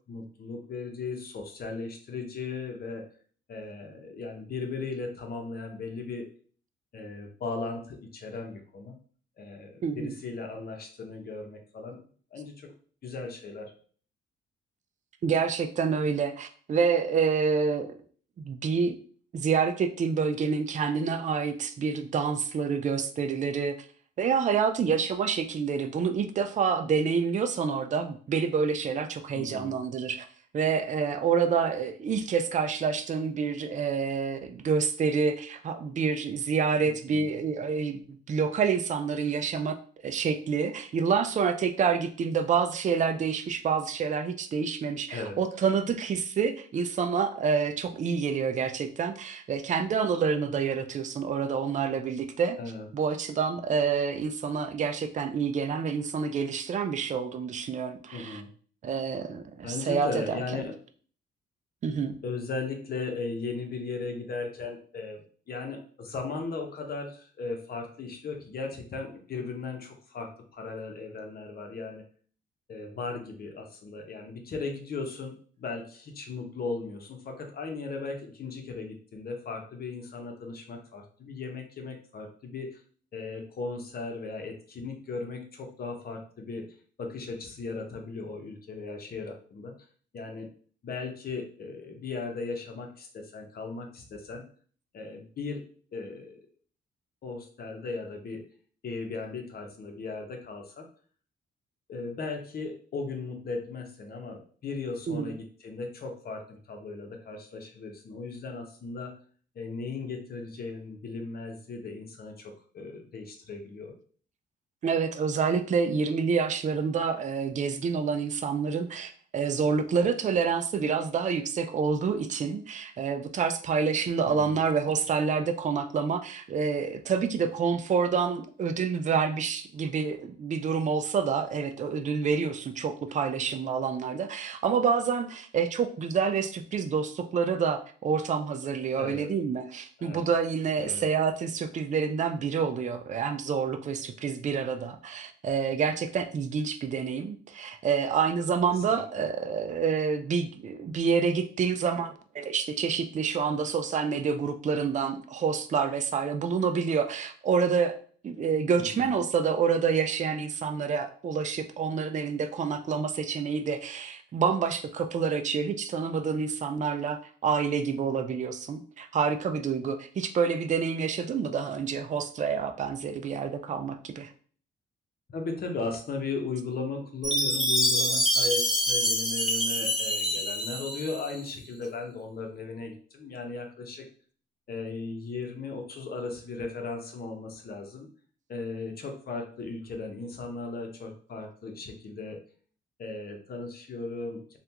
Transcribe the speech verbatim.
Mutluluk verici, sosyalleştirici ve, eee, yani, birbiriyle tamamlayan belli bir, eee, bağlantı içeren bir konu. Eee, Hı hı. birisiyle anlaştığını görmek falan bence çok güzel şeyler. Gerçekten öyle ve, eee, bir ziyaret ettiğin bölgenin kendine ait bir dansları, gösterileri veya hayatı yaşama şekilleri, bunu ilk defa deneyimliyorsan orada, beni böyle şeyler çok Hı hı. heyecanlandırır ve, eee, orada, eee, ilk kez karşılaştığın bir, eee, gösteri, ha bir Hı ziyaret, bir, hı. eee, lokal insanların yaşama, eee, şekli, yıllar sonra tekrar gittiğimde bazı şeyler değişmiş, bazı şeyler hiç değişmemiş. O Evet. tanıdık hissi insana, eee, çok iyi geliyor gerçekten ve kendi anılarını da yaratıyorsun orada onlarla birlikte. Evet. Bu açıdan, eee, insana gerçekten iyi gelen ve insanı geliştiren bir şey olduğunu düşünüyorum, Hı hı. eee, Bence seyahat de, ederken. yani Hı hı. özellikle, eee, yeni bir yere giderken, eee, yani, zaman da o kadar, eee, farklı işliyor ki gerçekten birbirinden çok farklı paralel evrenler var. Yani, eee, var gibi aslında. Yani, bir kere gidiyorsun, belki hiç mutlu olmuyorsun fakat aynı yere belki ikinci kere gittiğinde farklı bir insanla tanışmak, farklı bir yemek yemek, farklı bir, eee, konser veya etkinlik görmek çok daha farklı bir bakış açısı yaratabiliyor o ülke veya şehir hakkında. Yani, belki, eee, bir yerde yaşamak istesen, kalmak istesen, eee, bir, eee, hostelde ya da bir Airbnb tarzında bir yerde kalsan, eee, belki o gün mutlu etmez seni ama bir yıl Hı sonra hı. gittiğinde çok farklı bir tabloyla da karşılaşabilirsin. O yüzden aslında, eee, neyin getireceğinin bilinmezliği de insanı çok, eee, değiştirebiliyor. Evet, özellikle yirmili yaşlarında, eee, gezgin olan insanların, eee, zorluklara toleransı biraz daha yüksek olduğu için, eee, bu tarz paylaşımlı Hı hı. alanlar ve hostellerde konaklama, eee, tabii ki de konfordan ödün vermiş gibi bir durum olsa da, evet, ö ödün veriyorsun çoklu paylaşımlı alanlarda ama bazen, eee, çok güzel ve sürpriz dostluklara da ortam hazırlıyor, öyle Evet, değil mi? Bu da evet, yine evet. seyahatin sürprizlerinden biri oluyor. Hem zorluk ve sürpriz bir arada. Eee, gerçekten ilginç bir deneyim. Eee, aynı zamanda, Kesinlikle. eee, bir bir yere gittiğin zaman, eee, işte, çeşitli şu anda sosyal medya gruplarından host'lar vesaire bulunabiliyor. Orada, eee, Hı göçmen hı. olsa da orada yaşayan insanlara ulaşıp onların evinde konaklama seçeneği de bambaşka kapılar açıyor. Hiç tanımadığın insanlarla aile gibi olabiliyorsun. Harika bir duygu. Hiç böyle bir deneyim yaşadın mı daha önce host veya benzeri bir yerde kalmak gibi? Tabii, tabii. Aslında bir uygulama kullanıyorum. Bu uygulama sayesinde benim evime, eee, gelenler oluyor. Aynı şekilde ben de onların evine gittim. Yani yaklaşık, eee, yirmi otuz arası bir referansım olması lazım. Eee, çok farklı ülkeden insanlarla çok farklı şekilde, eee, tanışıyorum.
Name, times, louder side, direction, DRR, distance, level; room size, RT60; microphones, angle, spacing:
voice 1, 0.1-3.1 3.5-6.3 6.9-8.9 9.4-12.0 12.3-12.7 13.0-13.7 29.3-29.8 37.1-37.3 45.1-45.4 52.6-52.9 58.1-58.5 59.6-60.8 62.2-72.0 72.7-82.8 83.1-89.7 90.1-90.5 90.8-94.4 94.9-96.4 97.2-98.4 98.8-100.9 101.9-109.1 109.5-113.9 124.2-124.6 139.0-139.3 140.0-140.2 140.8-141.0 148.7-149.2 158.8-159.1 175.3-184.1 184.7-188.1 188.5-192.4 193.0-194.6, left 4 dB, 50° left, 3 dB, 0.9 m, -37 dB
voice 2, 9.8-10.1 15.2-17.9 18.4-19.0 19.3-23.8 24.2-30.3 30.5-38.0 38.3-39.8 40.0-52.6 52.9-58.4 58.8-60.4 61.8-62.2 105.1-105.3 114.8-158.0 158.2-174.3, right 6 dB, 40° right, 8 dB, 0.4 m, -28 dB
Chime, 177.2-181.4, equal, ahead, 1.4 m, -26 dB
3.3 x 2.5 x 2.9 m, 0.43 s
cardioid pair, 90°, 20 cm